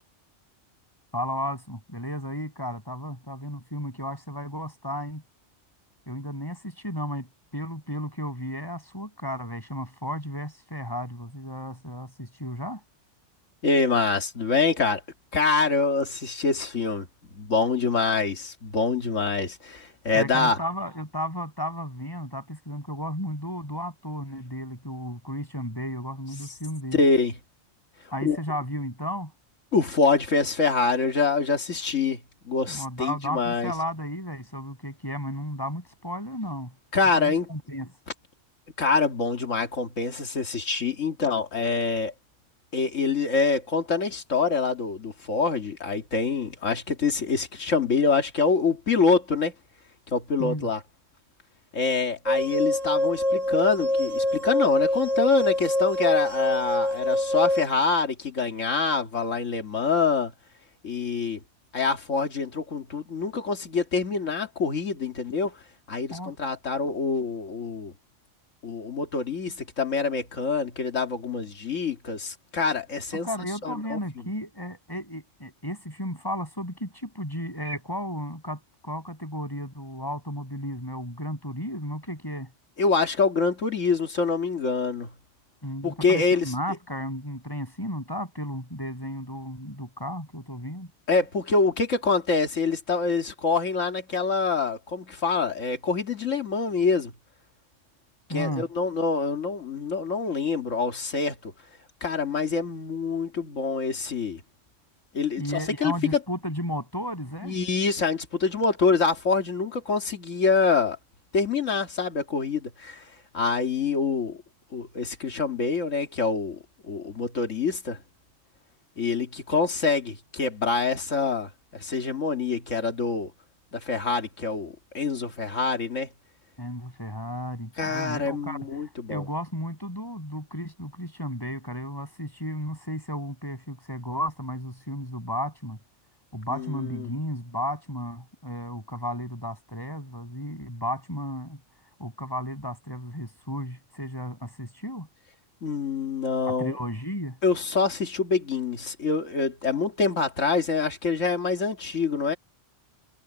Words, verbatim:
Fala, Alisson. Beleza aí, cara? Tava, tava vendo um filme que eu acho que você vai gostar, hein? Eu ainda nem assisti não, mas pelo, pelo que eu vi é a sua cara, velho. Chama Ford versus Ferrari. Você já, já assistiu já? E aí, Márcio, tudo bem, cara? Cara, eu assisti esse filme. Bom demais, bom demais. É É, cara, eu da. tava, eu tava, tava vendo, tava pesquisando, que eu gosto muito do, do ator, né, dele, que o Christian Bale, eu gosto muito do filme dele. Sei. Aí você já O, viu então? o Ford versus Ferrari eu já, eu já assisti. Ó, Gostei Dá, dá uma demais. pincelada aí, velho, sobre o que que é, mas não dá muito spoiler, não. Você Cara, acha que hein? compensa? Cara, bom demais. Compensa se assistir. Então, é. e- Ele é contando a história lá do, do Ford. Aí tem. Acho que tem esse, esse Christian Bale, eu acho que é o, o piloto, né? Que é o piloto Sim. lá. É, aí eles estavam explicando que, explicando não, né? Contando a questão que era, a- era só a Ferrari que ganhava lá em Le Mans e aí a Ford entrou com tudo, nunca conseguia terminar a corrida, entendeu? Aí eles Ó, contrataram o, o, o, o motorista que também era mecânico, ele dava algumas dicas. Cara, é Ô, cara, eu tô sensacional o vendo filme. aqui, é, é- é- é- esse filme fala sobre que tipo de, é, qual, ca- qual categoria do automobilismo? É o Gran Turismo? O que que é? Eu acho que é o Gran Turismo, se eu não me engano. Hum, tá Porque parecendo eles, NASCAR, um um trem assim, não tá? Pelo desenho do, do carro que eu tô vendo. É, porque o que que acontece? Eles, tão, eles correm lá naquela, como que fala? É corrida de Le Mans mesmo. Que é- eu Ah, não, não, eu não, não, não lembro ao certo. Cara, mas é muito bom esse. Ele, e só sei é, que é ele uma fica. disputa de motores, é? Isso, é uma disputa de motores. A Ford nunca conseguia terminar, sabe, a corrida. Aí o, o- esse Christian Bale, né, que é o, o, o motorista. Ele que consegue quebrar essa, essa hegemonia que era do da Ferrari, que é o Enzo Ferrari, né? Enzo Ferrari, entendi. Cara, é Não, cara, muito eu bom. gosto muito do, do, Chris, do Christian Bale, cara. Eu assisti, não sei se é algum perfil que você gosta, mas os filmes do Batman, o Batman Hum, Begins, Batman, é, o Cavaleiro das Trevas e Batman, o Cavaleiro das Trevas Ressurge. Você já assistiu a não. trilogia? Eu só assisti o Begins. Eu, eu- é muito tempo atrás, né? Acho que ele já é mais antigo, não é?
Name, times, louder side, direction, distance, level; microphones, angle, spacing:
voice 1, 1.1-5.2 6.1-12.8 20.1-27.0 28.1-29.3 32.7-36.7 37.1-37.9 50.4-50.7 66.1-66.3 73.2-82.5 85.6-90.9 98.3-98.7 105.4-107.6 126.6-135.8 136.3-141.6 142.0-145.1 146.5-147.4, equal, 15° left, 8.0 m, -34 dB
voice 2, 13.6-15.0 15.3-17.1 17.3-20.6 26.9-27.4 28.2-28.4 29.7-33.7 36.9-37.5 38.8-42.1 42.7-49.5 50.1-50.8 51.7-60.3 60.8-61.4 61.7-65.6 65.9-67.9 68.6-73.3 73.6-74.0 82.8-85.1 85.8-86.5 91.1-97.1 98.3-101.5 102.0-104.4 105.1-106.2 107.4-111.0 111.3-113.1 113.3-114.4 114.7-116.6 116.8-118.0 119.0-123.3 123.7-126.1 127.8-129.2 136.5-137.1 145.6-146.8 147.4-152.4, left 4 dB, 90° left, 2.4 m, -25 dB
sound 1, 52.3-57.7, left 1 dB, 80° right, 2.3 m, -25 dB
omnidirectional pair, 1.3 m